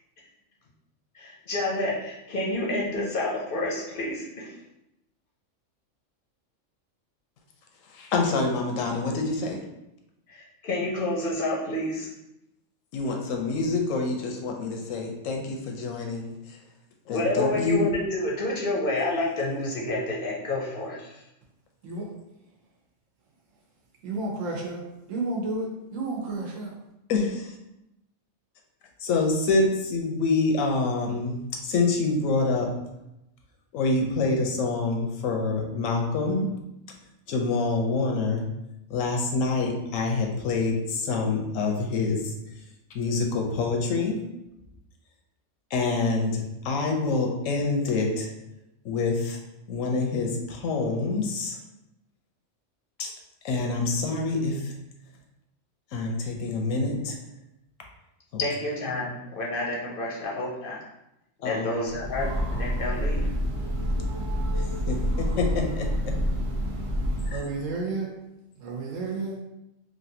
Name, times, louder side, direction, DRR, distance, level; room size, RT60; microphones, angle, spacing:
voice 1, 1.1-4.5 10.3-12.1 17.1-21.0 58.4-60.8 61.4-63.3, left 2 dB, 55° left, -3 dB, 0.6 m, -29 dB
voice 2, 7.9-9.6 12.9-16.6 17.1-17.8 27.1-27.6 29.0-32.7 33.7-36.5 37.3-38.5 38.9-42.3 42.9-44.1 45.7-48.3 48.8-49.4 49.7-51.6 53.0-53.1 53.4-54.7 55.9-57.2 58.3-58.5 61.4-61.8 64.6-66.1 67.3-67.5, left 3 dB, 85° left, 2 dB, 1.0 m, -26 dB
voice 3, 24.0-26.7 67.3-68.1 68.6-69.4, right 3 dB, 75° right, -2 dB, 1.1 m, -31 dB
Train, 61.8-67.6, equal, 55° right, 0.3 m, -28 dB
3.1 x 2.5 x 2.7 m, 0.88 s
omnidirectional pair, 1.3 m